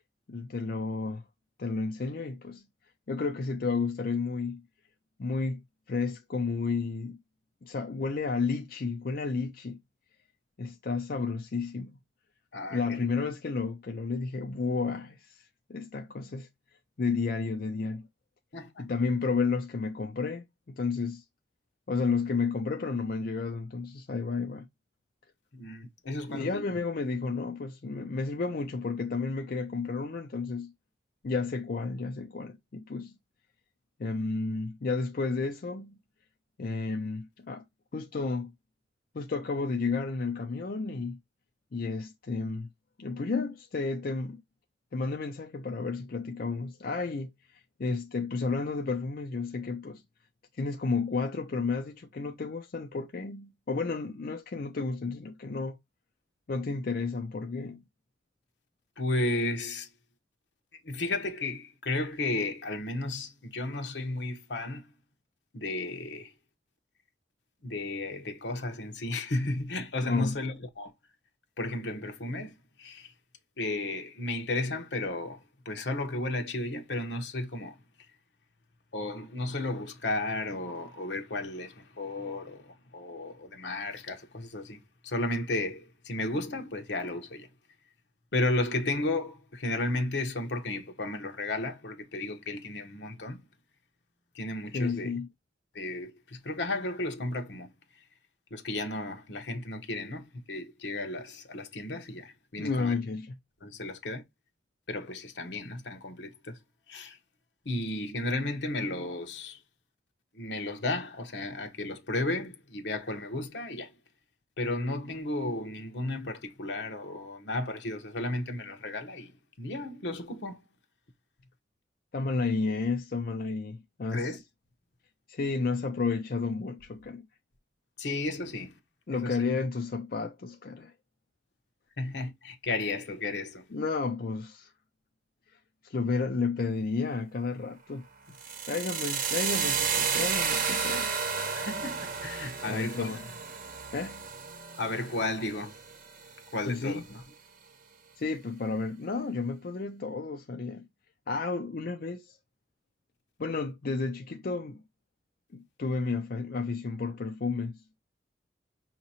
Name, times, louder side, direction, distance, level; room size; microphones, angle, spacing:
voice 1, 0.3-1.2 1.6-2.7 3.1-4.6 5.2-5.6 5.9-7.2 7.6-9.8 10.6-12.0 12.7-15.4 15.7-16.5 17.0-18.1 18.8-21.2 21.9-24.7 26.3-30.7 31.2-33.2 34.0-36.0 36.6-37.6 37.9-38.5 39.1-41.2 41.7-42.7 43.0-44.4 44.9-50.0 50.6-55.8 56.5-57.8 70.0-70.4 94.7-95.3 102.6-103.4 122.1-124.3 125.3-127.3 129.1-130.9 133.7-134.7 135.8-138.4 138.6-141.1 142.7-143.3 143.9-144.3 146.7-147.0 148.2-150.9 151.3-152.4 153.4-154.8 155.5-157.8, left 4 dB, 55° left, 0.5 m, -32 dB
voice 2, 18.5-18.8 25.5-26.6 59.0-59.9 60.7-64.8 65.5-66.3 67.6-70.9 71.6-73.1 73.6-77.8 78.9-84.8 85.0-87.5 88.3-93.4 94.3-95.1 95.7-97.7 98.5-103.0 103.6-104.2 104.9-106.6 106.9-107.2 107.6-109.6 110.3-113.9 114.6-119.3 119.6-120.6 124.1-124.4 128.0-128.7 129.2-129.4 132.0-133.6 141.5-143.1 144.8-145.8 146.5-147.2, left 2 dB, 80° left, 1.0 m, -33 dB
sound 1, 138.3-146.4, right 6 dB, 50° right, 0.7 m, -32 dB
5.7 x 2.9 x 2.8 m
head